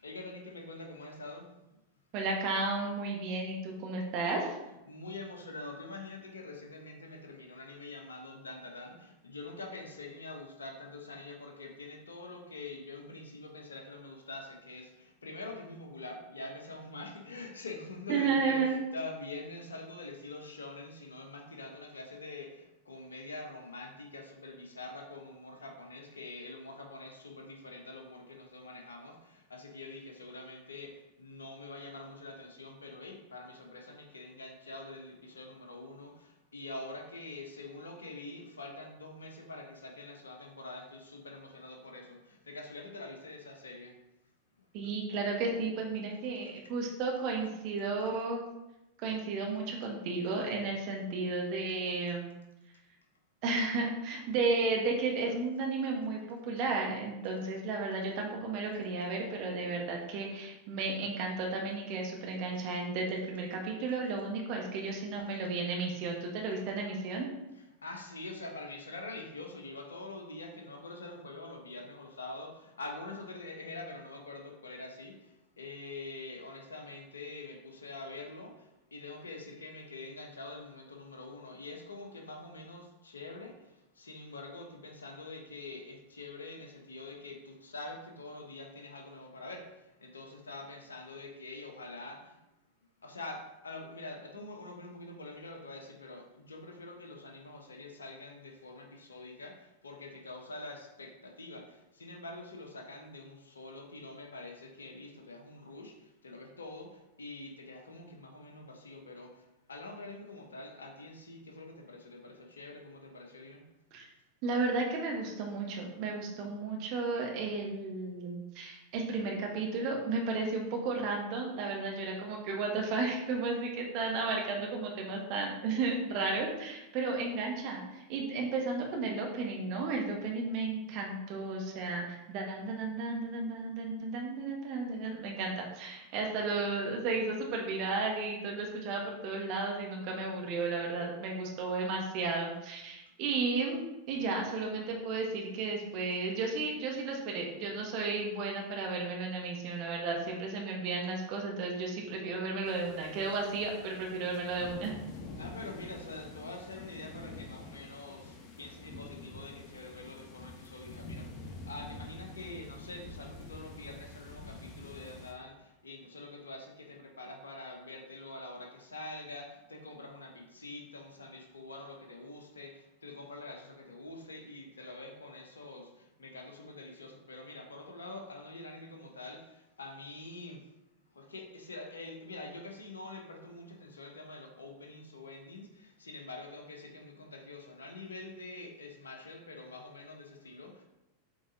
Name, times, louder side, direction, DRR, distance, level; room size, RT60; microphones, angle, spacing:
voice 1, 0.0-1.6 4.9-43.9 67.6-92.4 93.0-113.7 155.4-180.7 181.1-190.8, left 2 dB, 70° left, 2 dB, 1.1 m, -45 dB
voice 2, 2.1-4.5 18.1-18.7 44.7-48.4 49.0-52.3 53.4-67.3 113.9-114.1 114.4-154.9, right 3 dB, 45° right, 0 dB, 1.5 m, -33 dB
sound 1, 152.6-165.3, left 3 dB, 40° left, 1.2 m, -47 dB
7.8 x 4.0 x 3.9 m, 0.94 s
figure-of-eight pair, 90°, 0 cm